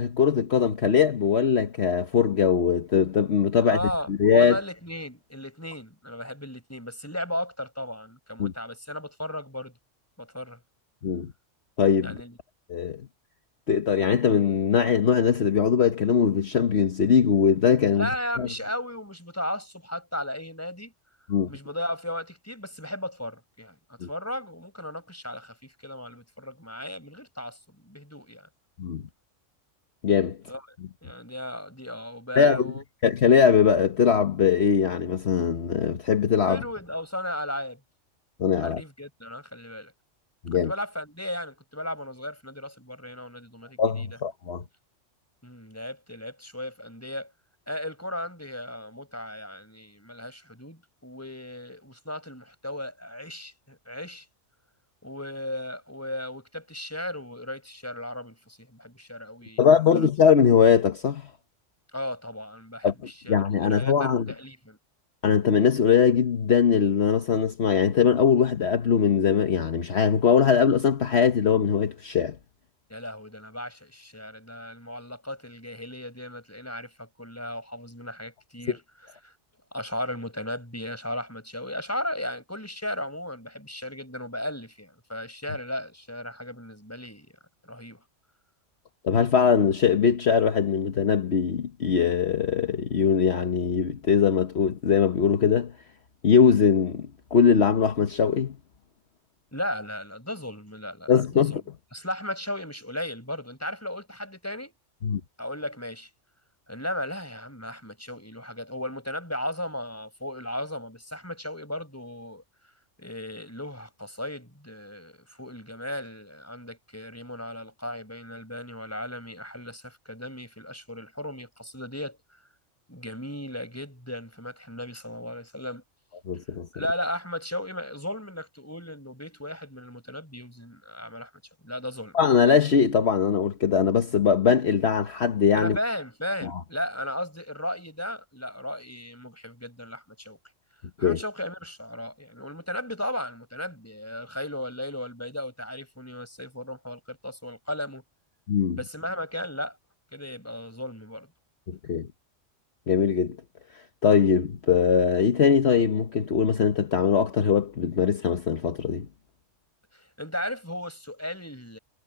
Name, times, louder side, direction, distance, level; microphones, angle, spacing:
voice 1, 0.0-4.6 8.4-8.5 11.0-11.3 11.8-12.2 12.7-13.0 13.7-18.1 18.4-18.5 21.3-21.5 24.0-24.1 28.8-29.0 30.0-30.4 32.4-32.7 33.0-36.6 38.4-38.8 40.4-40.7 43.8-44.6 59.6-61.3 62.8-62.9 63.3-64.3 65.2-72.4 89.0-95.7 96.2-98.6 101.1-101.6 105.0-105.2 126.3-126.7 132.1-135.8 136.4-136.6 141.0-141.2 148.5-148.8 151.7-152.1 152.9-153.4 154.0-159.1, left 7 dB, 60° left, 1.3 m, -21 dB
voice 2, 3.6-9.7 10.2-10.6 12.0-12.4 17.9-20.9 21.5-28.5 30.5-30.7 31.0-32.8 36.5-37.8 38.6-39.9 40.5-44.2 45.4-47.3 47.7-54.3 55.0-60.1 61.9-64.8 72.9-79.3 79.7-87.4 87.6-88.0 99.5-101.6 101.9-104.7 105.4-106.1 106.7-112.4 113.0-122.2 122.9-125.8 126.7-131.3 131.6-132.2 135.6-140.4 141.0-148.0 148.7-149.8 150.1-151.3 159.9-161.8, left 1 dB, 10° left, 5.8 m, -35 dB
omnidirectional pair, 1.3 m